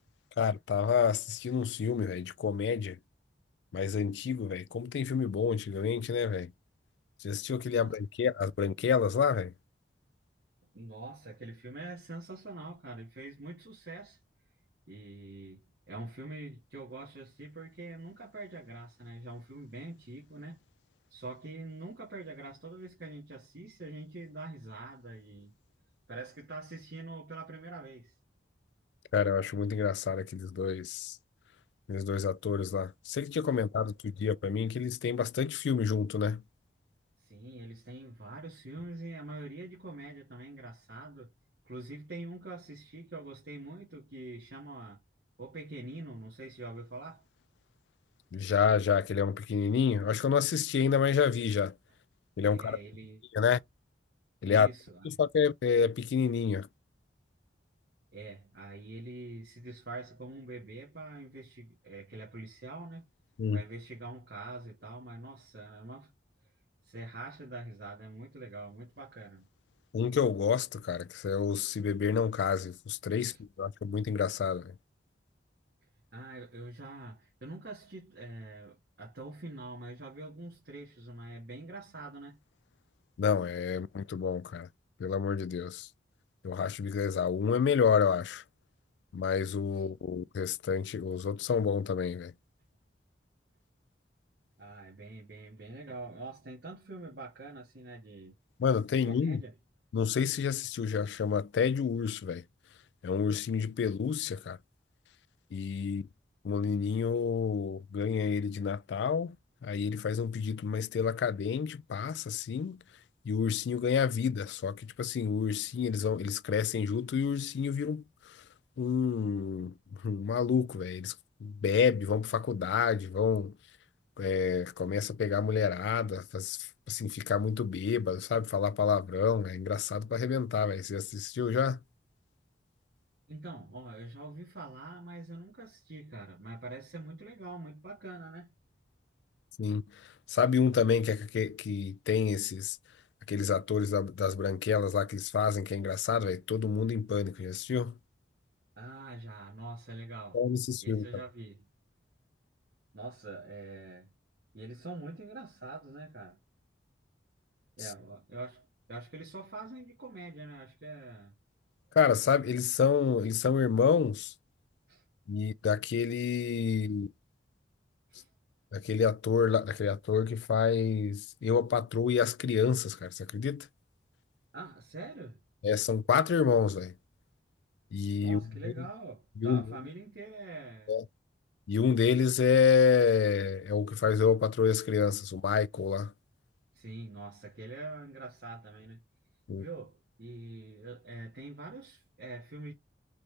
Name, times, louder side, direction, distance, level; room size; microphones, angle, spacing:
voice 1, 0.4-3.0 3.7-6.5 7.2-9.5 29.1-31.2 31.9-36.4 48.3-51.7 52.4-52.8 53.3-53.6 54.4-54.7 55.0-56.7 63.4-63.6 69.9-74.7 83.2-84.7 85.0-85.9 86.4-88.4 89.1-92.3 98.6-99.4 99.9-102.4 103.0-104.6 105.5-106.1 106.4-109.4 109.6-112.8 113.3-118.0 118.8-119.7 120.0-121.1 121.4-123.5 124.2-131.8 139.6-139.8 140.3-142.8 143.3-147.9 150.3-151.1 162.0-164.3 165.3-167.1 168.7-173.7 175.6-176.9 177.9-178.9 179.4-179.8 180.9-181.0 181.7-186.1 189.5-189.7, left 6 dB, 80° left, 0.3 m, -29 dB
voice 2, 10.7-14.2 14.9-20.6 21.1-25.5 26.1-28.1 37.2-41.3 41.6-45.0 45.4-47.2 52.4-53.2 54.5-55.1 58.1-63.0 63.5-66.1 66.8-69.4 73.1-73.4 76.1-82.4 89.7-89.8 94.6-98.3 99.0-99.5 133.3-138.5 148.8-150.4 150.8-151.6 152.9-154.1 154.5-156.4 157.8-161.3 164.9-165.0 168.1-168.3 174.5-175.4 178.1-180.9 186.7-189.0 189.6-192.7, right 2 dB, 70° right, 1.6 m, -45 dB
4.2 x 3.3 x 3.2 m
head